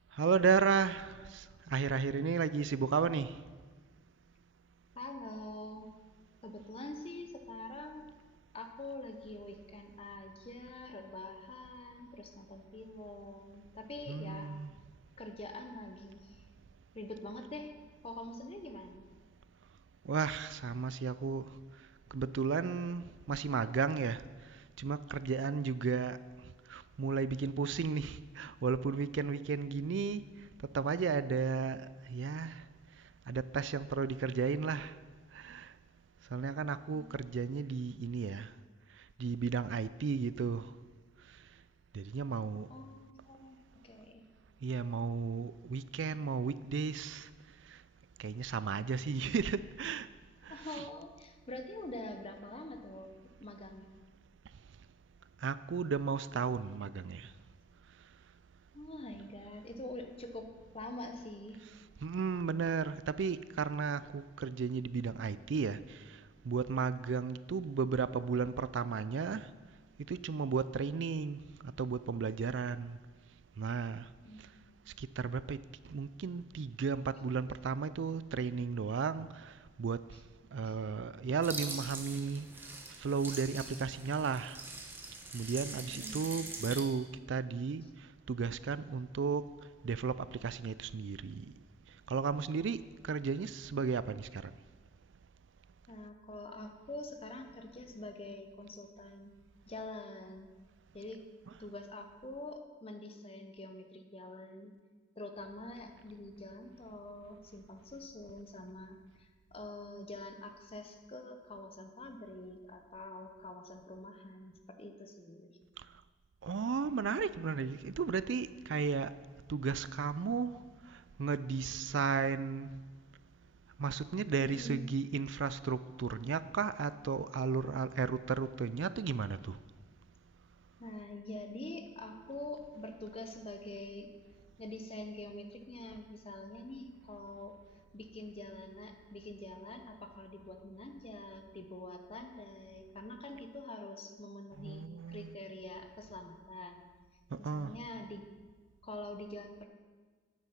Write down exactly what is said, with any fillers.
Halo Dara, akhir-akhir ini lagi sibuk apa nih? Halo, kebetulan sih sekarang aku lagi weekend aja, rebahan, terus nonton film. Tapi ya Hmm, kerjaan lagi ribet banget deh. Kalau kamu sendiri gimana? wah sama sih aku kebetulan masih magang ya. Cuma kerjaan juga mulai bikin pusing nih. Walaupun weekend-weekend gini, tetap aja ada ya ada tes yang perlu dikerjain lah. Soalnya kan aku kerjanya di ini ya, di bidang I T gitu. Jadinya mau Oh, oke. iya mau weekend, mau weekdays, kayaknya sama aja sih gitu. Oh, berarti udah berapa lama tuh magangnya? Aku udah mau setahun magangnya. Oh my god, itu udah cukup lama sih. Hmm, bener. Tapi karena aku kerjanya di bidang I T ya, buat magang itu beberapa bulan pertamanya itu cuma buat training atau buat pembelajaran. Nah, sekitar berapa ya? Mungkin tiga empat bulan pertama itu training doang buat eh, ya lebih memahami flow dari aplikasinya lah. Kemudian abis itu baru kita ditugaskan untuk develop aplikasinya itu sendiri. Kalau kamu sendiri kerjanya sebagai apa nih sekarang? Nah, kalau aku sekarang kerja sebagai konsultan jalan. Jadi tugas aku mendesain geometri jalan, terutama di jalan tol, simpang susun, sama eh, jalan akses ke kawasan pabrik atau kawasan perumahan. Seperti itu sih. Oh, menarik, menarik. Itu berarti kayak tugas kamu ngedesain, maksudnya dari segi infrastrukturnya kah atau alur al- eh, rute-rutenya atau gimana tuh? Nah, jadi aku bertugas sebagai ngedesain geometriknya. Misalnya nih, kalau bikin jalanan, bikin jalan, apakah dibuat menanjak, dibuat landai, karena kan itu harus memenuhi kriteria keselamatan. Heeh. Misalnya di kalau di jalan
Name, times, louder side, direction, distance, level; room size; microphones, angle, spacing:
voice 1, 0.1-3.4 14.1-14.7 20.0-21.5 22.1-24.2 24.8-26.2 26.7-30.2 30.7-32.6 33.3-34.9 35.3-35.7 36.3-38.5 39.2-40.7 41.9-42.7 44.6-47.3 48.2-50.1 50.4-50.9 55.4-57.3 62.0-66.0 66.4-69.5 70.1-71.4 71.8-73.0 73.6-74.0 75.0-75.6 75.9-79.5 79.8-80.0 80.5-82.5 83.0-84.6 85.3-87.9 88.3-89.4 89.8-91.5 92.1-94.5 101.5-101.6 116.4-119.1 119.5-120.5 121.2-122.7 123.8-129.6 144.6-145.3 147.3-147.7, right 5 dB, 75° right, 0.4 m, -34 dB
voice 2, 4.9-5.9 6.4-8.1 8.5-14.5 15.2-16.5 16.9-17.7 18.0-19.0 36.9-37.1 42.7-44.2 50.5-53.1 53.4-53.9 58.7-60.5 60.7-61.6 74.2-74.7 80.6-80.8 85.9-86.4 95.9-99.3 99.7-100.5 100.9-101.2 101.6-104.7 105.2-115.6 124.4-124.9 130.8-134.1 134.6-137.6 137.9-146.8 147.4-148.2 148.8-149.7, left 1 dB, 30° left, 0.9 m, -46 dB
sound 1, 81.4-86.8, right 2 dB, 10° right, 1.0 m, -44 dB
9.3 x 9.0 x 5.8 m
head